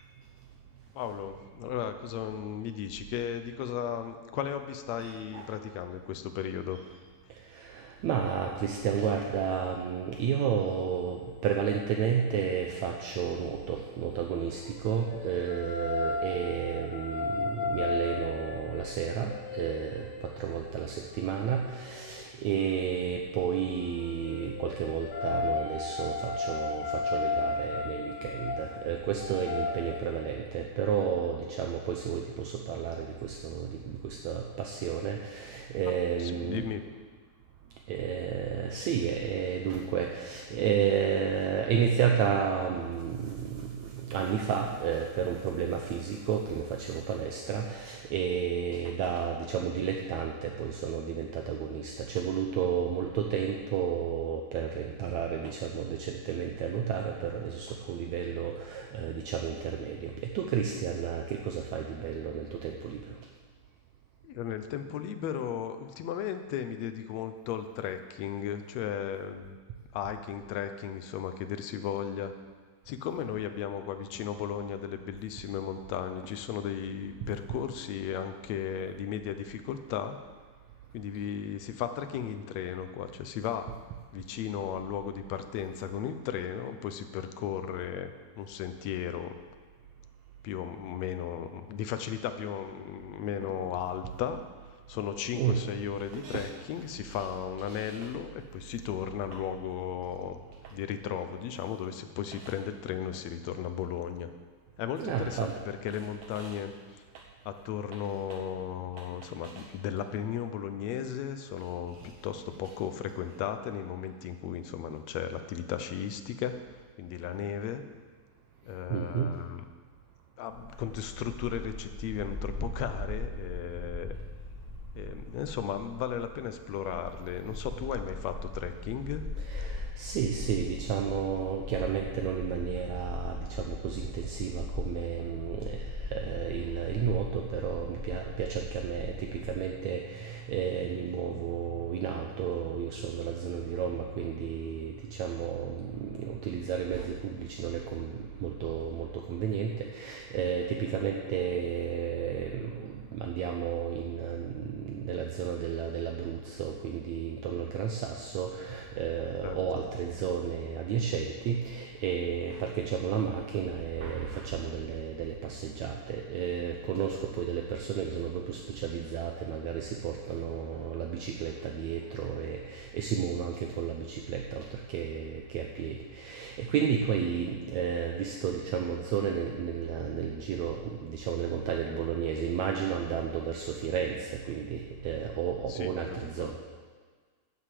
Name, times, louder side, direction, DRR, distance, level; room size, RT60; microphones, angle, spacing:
voice 1, 1.0-6.8 36.2-36.8 64.2-69.6 69.9-72.3 72.9-80.2 80.9-83.7 84.1-89.4 90.4-94.4 94.9-100.4 100.7-104.3 104.8-107.0 107.5-117.8 118.6-119.6 120.4-124.2 125.0-129.3 159.4-159.6 185.7-186.5, left 9 dB, 70° left, 9 dB, 1.8 m, -35 dB
voice 2, 5.0-5.5 7.5-36.7 37.9-63.1 95.3-95.6 96.1-96.5 97.7-98.0 102.3-102.4 105.0-105.5 106.4-106.5 109.4-109.6 112.0-112.1 118.9-119.3 129.5-186.6, right 8 dB, 75° right, 2 dB, 1.9 m, -32 dB
sound 1, 14.0-22.3 23.5-30.2, left 3 dB, 50° left, 1.3 m, -35 dB
Bark, 120.5-139.6, left 2 dB, 20° left, 0.8 m, -39 dB
10.0 x 7.8 x 7.5 m, 1.5 s
omnidirectional pair, 3.6 m